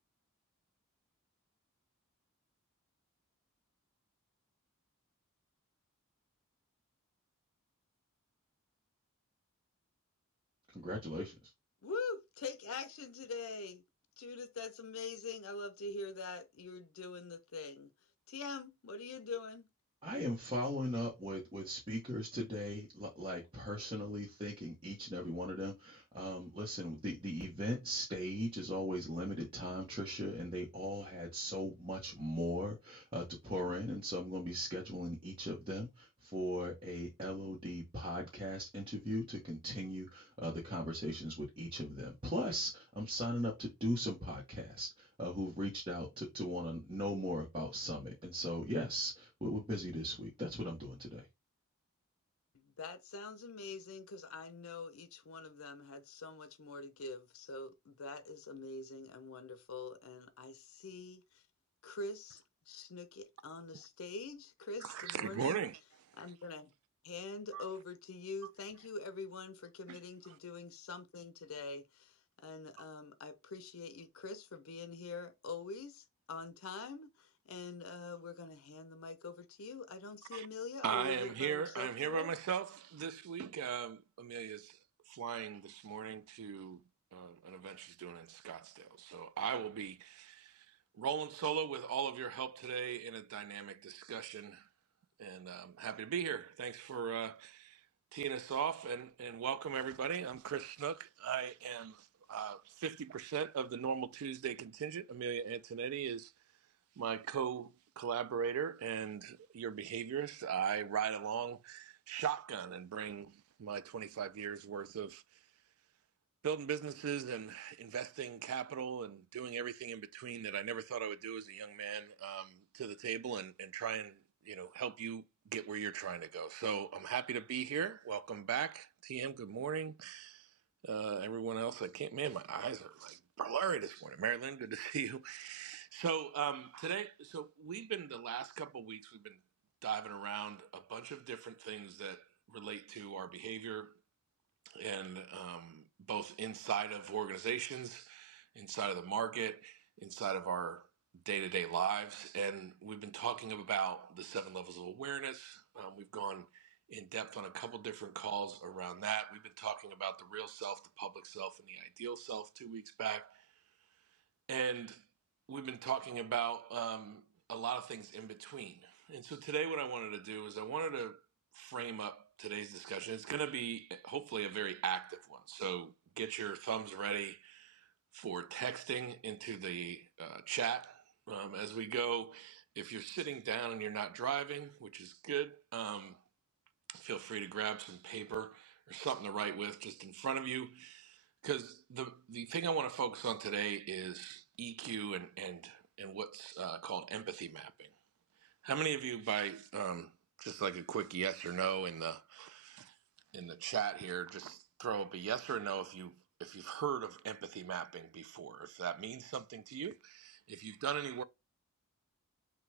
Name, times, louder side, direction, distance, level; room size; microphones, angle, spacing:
voice 1, 10.7-11.4 20.0-51.3, equal, 25° right, 0.9 m, -39 dB
voice 2, 11.8-13.8 14.2-17.9 18.3-19.7 52.5-61.4 61.8-65.6 66.2-66.7 67.0-82.3, left 4 dB, 70° left, 0.6 m, -45 dB
voice 3, 64.8-65.8 67.5-67.6 69.9-70.0 80.3-80.5 80.8-84.8 85.1-86.8 87.1-90.7 90.9-94.7 95.2-97.8 98.1-106.3 107.0-115.2 116.4-130.5 130.8-139.4 139.8-143.9 144.7-150.9 151.1-156.5 156.9-163.4 164.5-165.0 165.5-171.2 171.5-177.8 178.1-186.2 186.9-191.2 191.4-197.9 198.6-200.1 200.4-202.9 203.3-211.2, right 8 dB, 75° right, 0.4 m, -39 dB
5.8 x 2.2 x 3.2 m
head